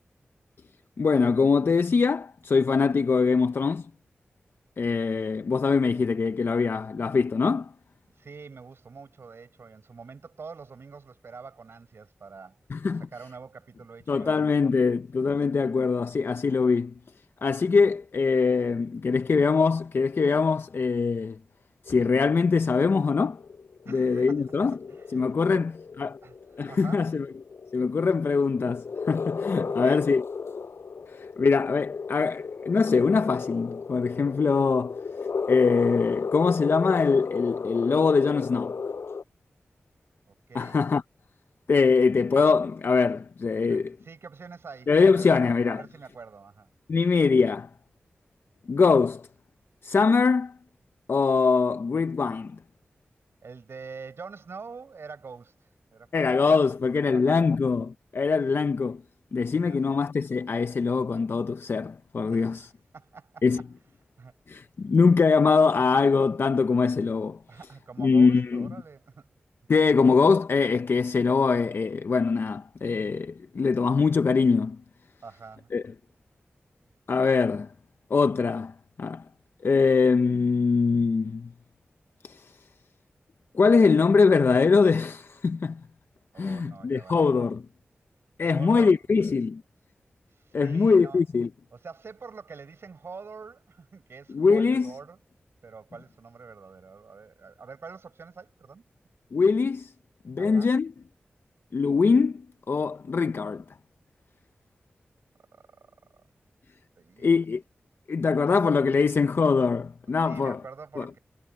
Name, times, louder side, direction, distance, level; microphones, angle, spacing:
voice 1, 1.0-3.9 4.8-7.7 12.7-13.1 14.1-16.9 17.4-21.4 21.9-23.4 23.9-24.8 25.1-25.7 26.0-26.2 26.6-27.3 27.7-30.2 31.1-35.0 35.5-38.8 40.5-41.0 41.7-43.8 44.9-45.8 46.9-47.7 48.7-49.3 49.8-50.5 51.1-52.6 56.1-59.0 59.3-62.7 63.4-63.6 64.5-67.4 68.0-68.7 69.7-74.8 75.7-75.8 77.1-77.7 78.1-79.2 79.6-81.5 82.2-82.5 83.5-85.8 86.4-87.6 88.4-89.6 90.5-91.5 94.3-94.9 99.3-99.9 100.3-100.9 101.7-103.6 107.2-107.6 108.1-110.6 111.0-111.1, left 4 dB, 60° left, 0.6 m, -23 dB
voice 2, 8.2-12.6 13.0-14.5 23.9-25.7 26.2-27.1 29.6-30.1 40.3-40.8 43.7-46.7 53.4-55.6 55.9-56.6 57.1-57.5 58.5-58.7 59.6-60.1 62.3-62.7 62.9-63.4 64.2-64.3 67.5-69.3 75.2-75.7 86.3-87.4 88.4-89.0 90.5-91.2 91.7-95.2 95.6-98.9 100.4-100.7 107.0-107.3 110.3-111.2, right 5 dB, 75° right, 6.9 m, -45 dB
Strange Space Sound, 21.9-39.2, left 5 dB, 80° left, 5.2 m, -34 dB
wide cardioid pair, 85°, 4 cm